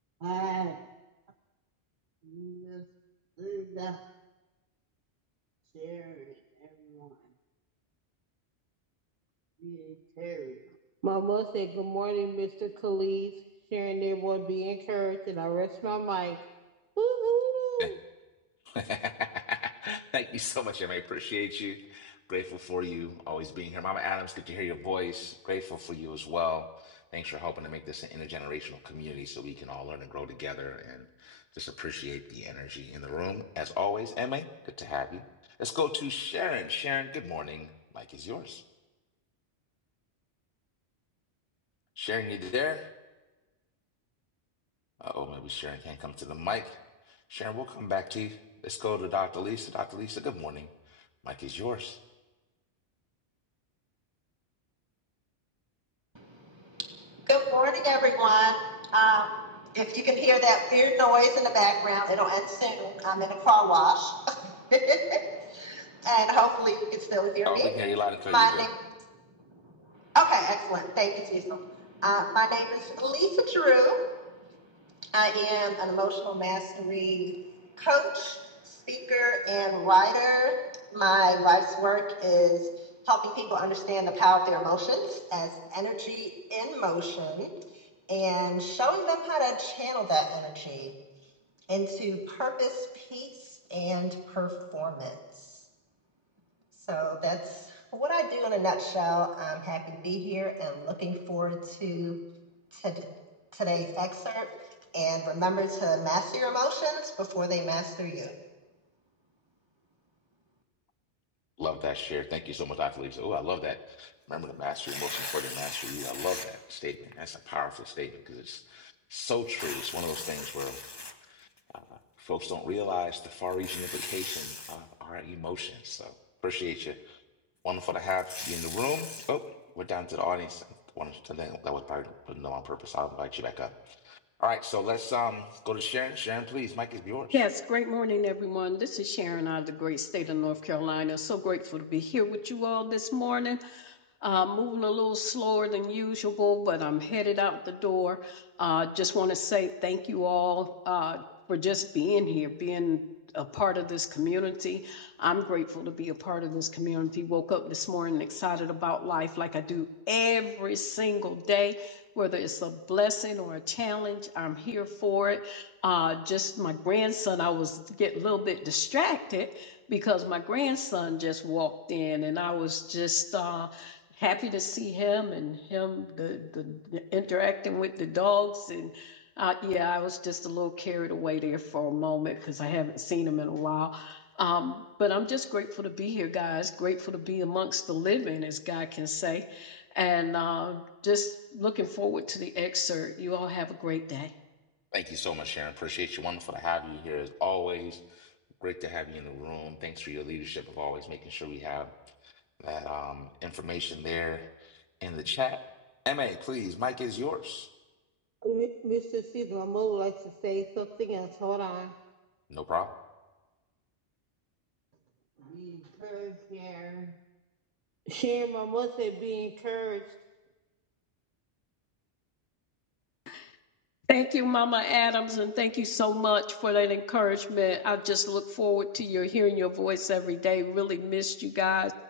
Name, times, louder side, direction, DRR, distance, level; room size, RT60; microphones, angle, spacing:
voice 1, 0.2-0.8 2.2-2.8 3.4-4.0 5.7-7.1 9.6-10.6 11.0-13.3 13.7-16.4 17.0-18.0 208.4-211.9 215.4-217.2 218.1-220.1, right 5 dB, 50° right, 9 dB, 0.9 m, -32 dB
voice 2, 18.7-35.2 35.6-38.6 42.0-42.9 45.0-46.8 47.3-48.4 48.6-50.7 51.2-52.0 67.5-68.6 111.6-120.8 121.3-121.5 121.7-126.1 126.4-127.2 127.6-129.4 129.8-130.6 131.0-137.3 194.9-198.3 198.6-201.9 202.6-204.7 205.0-205.6 206.1-207.7 212.5-212.9, left 6 dB, 60° left, 12 dB, 1.2 m, -34 dB
voice 3, 57.2-67.7 68.3-68.7 70.1-71.6 72.0-74.0 75.1-77.3 77.8-78.4 78.7-80.6 80.9-82.6 83.1-87.5 88.1-90.9 91.7-93.3 93.7-95.2 96.9-97.4 97.9-102.2 102.7-103.1 103.5-104.5 104.9-108.3, right 1 dB, 25° right, 3 dB, 2.5 m, -26 dB
Tearing, 114.7-116.5 117.1-117.2 119.5-121.6 123.5-124.8 127.9-129.3, left 2 dB, 25° left, 1.1 m, -39 dB
voice 4, 137.3-153.1 153.3-194.3 223.3-223.5 224.1-231.9, left 6 dB, 80° left, 12 dB, 1.2 m, -29 dB
25.0 x 17.5 x 6.4 m, 1.2 s
omnidirectional pair, 1.2 m